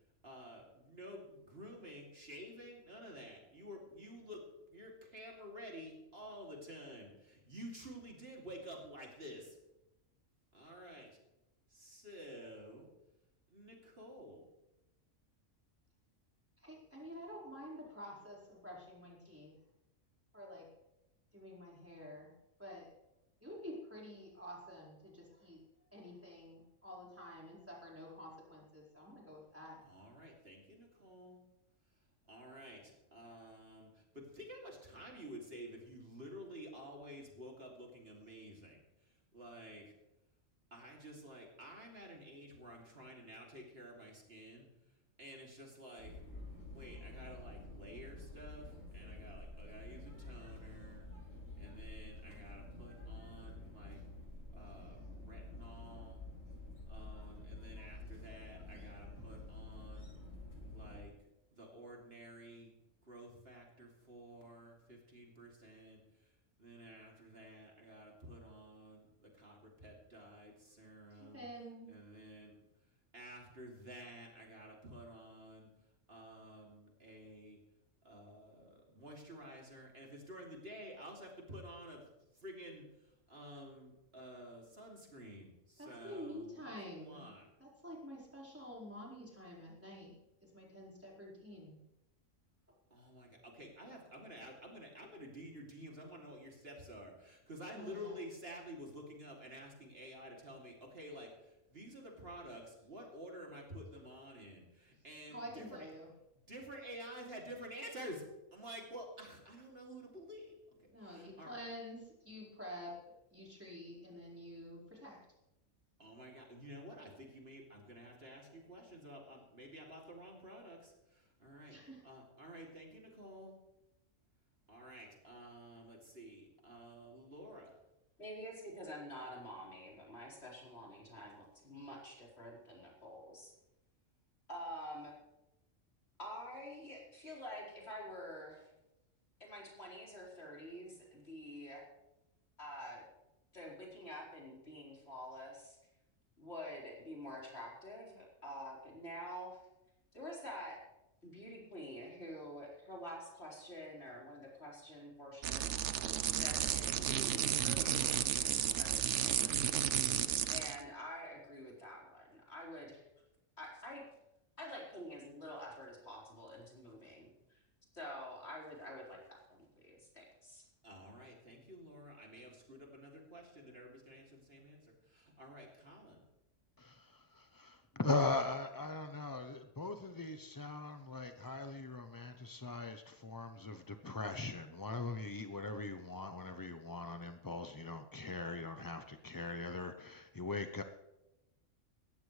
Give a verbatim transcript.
Uh, no grooming, shaving, none of that. You were, you look, you're camera ready all the time. You truly did wake up like this. All right. So, Nicole. I, I mean, I don't mind the process of brushing my teeth or like doing my hair, but it would be pretty awesome to just eat anything all the time and suffer no consequences. So I'm gonna go with that. All right, thank you, Nicole. All right, um, but think how much time you would save if you literally always woke up looking amazing. Like, I just like, I'm at an age where I'm trying to now take care of my skin, and it's just like, wait, I gotta like layer stuff, and I gotta like, I gotta use a toner, and then I gotta put on my uh, retinol, um, and then after that, I gotta put on like the Ordinary growth factor four, fifteen percent. Then after that, I gotta put on the copper peptide serum, and, and then after that, I gotta put on um, a uh, moisturizer. And if it's during the day, I also have to put on a friggin' um, uh, sunscreen. That's so, my me time. Come on. That's like my special mommy time at night. Is my ten-step routine. Oh my god. Okay, I have. I'm gonna. I'm gonna. I'm gonna D in your D Ms. I want to know what your steps are, because I literally, sadly, was looking up and asking A I to tell me. Okay, like these are the products. What order am I putting them on in? And oh, I can tell you. Different A Is had different answers. I'm like, well, I don't know who to believe. Okay. No, you All cleanse, right. you prep, you treat, and then you protect. Oh my god, you know what? I think you may, I'm gonna have to ask you questions about, uh, maybe I bought the wrong products. All right, uh, all right, thank you, Nicole. All right, um, let's see, uh, Laura. Maybe it's because I'm not a mommy, but my special mommy time looks much different than Nicole's. Um, I feel like if I were in my twenties or thirties, the, uh, the waking up and being flawless would be more attractive. Uh, but now, there was that beauty queen who, her last question, or one of the question portions, and I agree with that one. I would, I, I, I like putting as little effort as possible into moving. So I would, I would like that one, please. Thanks. All right, thank you, Laura. I may have screwed up another question that everybody's going to answer the same answer. All right, Colin. Uh, I don't know. Both of these sound like highly romanticized forms of depression. One of them, you eat whatever you want, whenever you want on impulse. You don't care. You don't have to care. The other, you wake up.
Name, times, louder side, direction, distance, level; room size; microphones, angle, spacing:
voice 1, 0.2-4.4 4.7-9.6 10.5-11.2 11.7-12.9 13.5-14.4 29.8-31.4 32.3-39.9 40.7-44.7 45.2-46.2 46.7-51.1 51.6-54.0 54.5-56.2 56.9-60.1 60.7-61.1 61.5-62.7 63.0-66.3 66.6-71.5 71.9-72.6 73.1-75.7 76.1-77.6 78.0-87.5 92.9-105.9 106.5-108.2 108.5-111.6 116.0-121.8 122.0-123.5 124.7-127.8 170.8-176.2, equal, 50° right, 3.0 m, -51 dB
voice 2, 16.6-19.5 20.3-20.7 21.3-22.3 22.6-22.9 23.4-29.8 71.1-71.9 85.8-87.2 87.6-90.2 90.4-91.8 97.7-98.1 105.3-106.1 110.9-115.2 121.7-122.1, equal, 10° right, 4.6 m, -49 dB
sound 1, 46.0-61.0, left 2 dB, 90° left, 4.9 m, -49 dB
voice 3, 128.2-133.5 134.5-135.1 136.2-138.7 139.4-141.8 142.6-143.0 143.5-145.8 146.4-149.6 150.1-150.8 151.2-155.7 156.2-159.9 160.5-163.0 163.6-164.0 164.6-167.6 167.9-170.6, equal, 55° left, 4.8 m, -48 dB
sound 2, 155.4-160.8, right 10 dB, 65° right, 0.9 m, -33 dB
voice 4, 176.8-190.8, left 3 dB, 30° left, 0.3 m, -40 dB
19.0 x 14.5 x 3.3 m
omnidirectional pair, 1.3 m